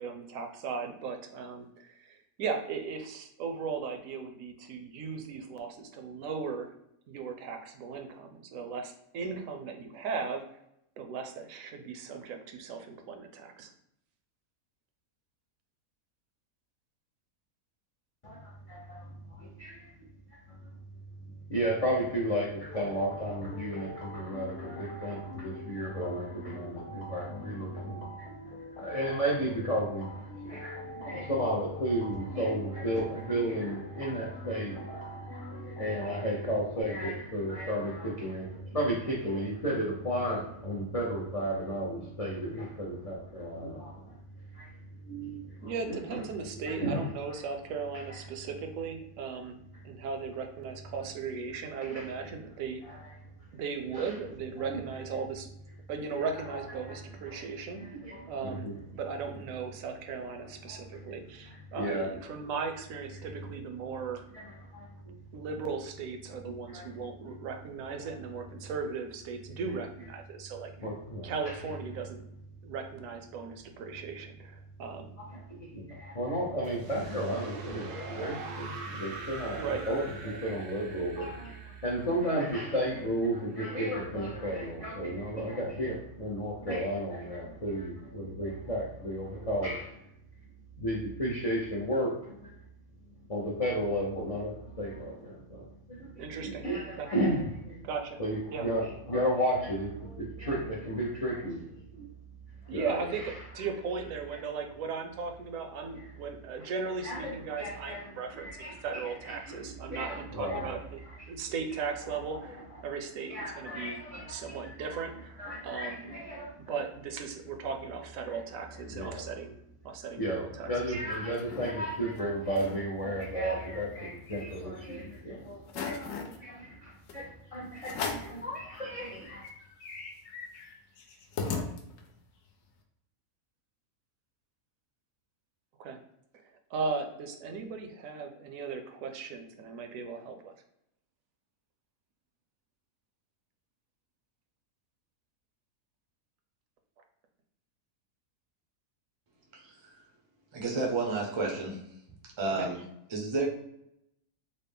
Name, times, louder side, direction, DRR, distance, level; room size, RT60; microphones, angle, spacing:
voice 1, 0.0-6.7 7.1-10.4 11.0-13.7 45.6-53.1 53.5-55.5 55.9-58.0 58.3-64.3 65.3-70.9 71.2-72.2 72.6-75.1 79.5-79.9 96.2-96.6 97.0-97.1 97.8-98.2 98.5-98.7 102.7-111.0 111.3-116.0 116.7-119.6 119.8-120.7 135.8-136.0 136.4-140.5 152.6-152.7, right 5 dB, 70° right, 5 dB, 0.9 m, -37 dB
voice 2, 18.2-20.4 21.5-44.2 44.5-44.7 45.0-46.2 46.6-47.4 47.9-48.2 51.9-52.3 52.8-53.0 54.0-54.1 54.6-54.8 56.5-57.0 57.3-57.4 57.8-58.7 60.7-61.1 61.8-62.1 64.3-64.4 64.7-65.1 66.7-66.9 68.0-68.1 70.8-71.3 75.2-90.0 90.8-92.5 93.3-97.9 98.2-102.1 102.6-103.3 105.9-106.0 106.6-106.7 107.0-111.3 112.5-112.8 113.3-115.1 115.4-116.7 118.7-119.3 120.2-129.4, equal, 50° left, -3 dB, 0.4 m, -34 dB
sound 1, 22.7-36.8, left 2 dB, 85° left, 1.2 m, -45 dB
sound 2, 76.6-83.6, right 3 dB, 90° right, 1.1 m, -43 dB
sound 3, 120.9-121.7 122.2-122.3 122.5-122.8 123.2-124.8 125.2-125.3 125.7-126.4 127.1-127.2 127.8-128.4 128.9-129.0 129.2-132.2, left 5 dB, 70° left, 0.9 m, -38 dB
voice 3, 150.5-151.8 152.4-152.8 153.1-153.5, right 3 dB, 45° right, -2 dB, 0.3 m, -31 dB
4.0 x 2.1 x 3.4 m, 0.79 s
omnidirectional pair, 1.6 m